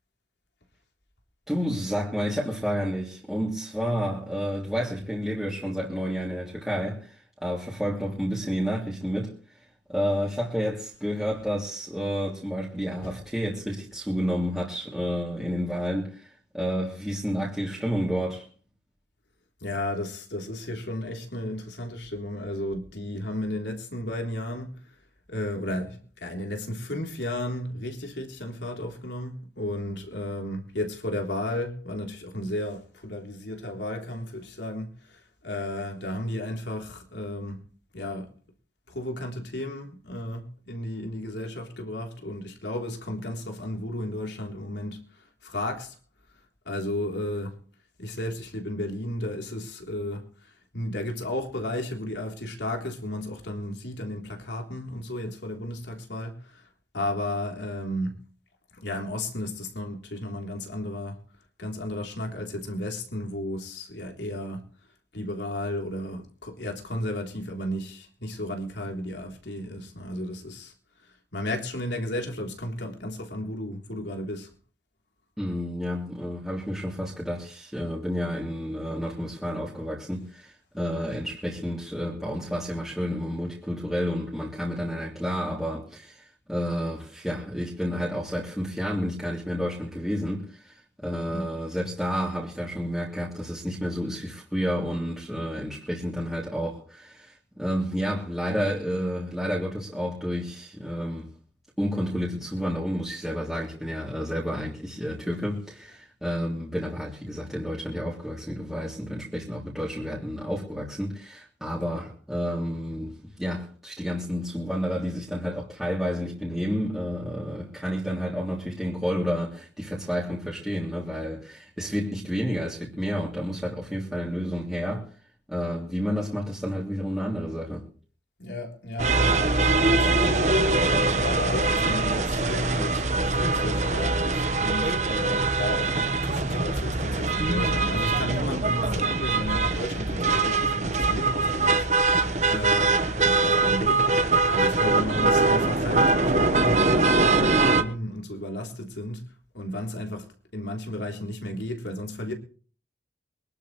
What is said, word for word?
Du, sag mal, ich habe eine Frage an dich. Und zwar, äh, du weißt ja, ich bin, lebe ja schon seit neun Jahren in der Türkei, aber verfolge noch ein bisschen die Nachrichten mit. Äh, ich habe ja jetzt gehört, dass äh, zum Beispiel die AfD jetzt richtig zugenommen hat äh, in den Wahlen. Äh, wie ist denn aktuell die Stimmung dort? Ja, das, das ist hier schon echt eine interessante Stimmung. Also die haben in den letzten beiden Jahren äh, oder ja, in den letzten fünf Jahren richtig, richtig an Fahrt aufgenommen. Und ähm, jetzt vor der Wahl war natürlich auch ein sehr polarisierter Wahlkampf, würde ich sagen. Äh, da haben die einfach ähm, ja, provokante Themen äh, in die, in die Gesellschaft gebracht. Und ich glaube, es kommt ganz darauf an, wo du in Deutschland im Moment fragst. Also äh, ich selbst, ich lebe in Berlin, da ist es, äh, da gibt es auch Bereiche, wo die AfD stark ist, wo man es auch dann sieht an den Plakaten und so, jetzt vor der Bundestagswahl. Aber ähm, ja, im Osten ist das noch, natürlich nochmal ein ganz anderer, ganz anderer Schnack als jetzt im Westen, wo es ja eher liberal oder ko- erzkonservativ, aber nicht, nicht so radikal wie die AfD ist. Ne? Also das ist, man merkt es schon in der Gesellschaft, aber es kommt ganz drauf an, wo du, wo du gerade bist. Hm, ja, äh, habe ich mir schon fast gedacht. Ich äh, bin ja in äh, Nordrhein-Westfalen aufgewachsen. Äh, entsprechend, äh, bei uns war es ja mal schön immer multikulturell und man kam miteinander klar, aber äh, ja, ich bin halt auch seit fünf Jahren bin ich gar nicht mehr in Deutschland gewesen. Äh, selbst da habe ich da schon gemerkt gehabt, dass es nicht mehr so ist wie früher und äh, entsprechend dann halt auch ähm, ja, leider, äh, leider Gottes auch durch ähm, unkontrollierte Zuwanderung, muss ich selber sagen. Ich bin ja äh, selber eigentlich äh, Türke, ähm, bin aber halt, wie gesagt, in Deutschland ja aufgewachsen, wie du weißt, und entsprechend auch mit deutschen Werten aufgewachsen. Aber ähm, ja, durch die ganzen Zuwanderer, die sich dann halt auch teilweise nicht benehmen, äh, kann ich dann halt auch natürlich den Groll oder die Verzweiflung verstehen, ne? Weil es wird nicht weniger, es wird mehr und da muss halt auf jeden Fall eine Lösung her. Äh, wie man das macht, ist dann halt wiederum eine andere Sache. Ja, ja, also definitiv. Also ich finde das absolut, absolut verwerflich. Und äh, ja, das sind ja natürlich ganz, ganz viele. Also ich kann niemanden was verübeln, wenn er nach Deutschland kommt. Der wird definitiv hier aufwachsen äh, und dort auch leben. Aber ich glaube, man muss einfach feststellen, wann die Kommunen und so überlastet sind und wann es einfach in manchen Bereichen nicht mehr geht, weil sonst verliert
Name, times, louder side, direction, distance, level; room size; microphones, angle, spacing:
voice 1, 1.5-9.3 9.9-18.5 75.4-101.3 101.8-125.1 125.5-127.9, equal, ahead, 2.9 m, -30 dB
voice 2, 19.6-24.7 25.3-37.6 37.9-38.3 38.9-46.0 46.7-47.6 48.0-56.7 56.9-58.2 58.7-61.2 61.6-64.7 65.1-70.7 71.0-74.5 91.3-91.5 111.8-112.0 128.4-130.7 131.0-144.1 144.5-149.3 149.5-152.3, left 1 dB, 85° left, 3.6 m, -33 dB
sound 1, 129.0-147.8, right 3 dB, 40° right, 1.3 m, -23 dB
24.0 x 12.0 x 3.2 m
head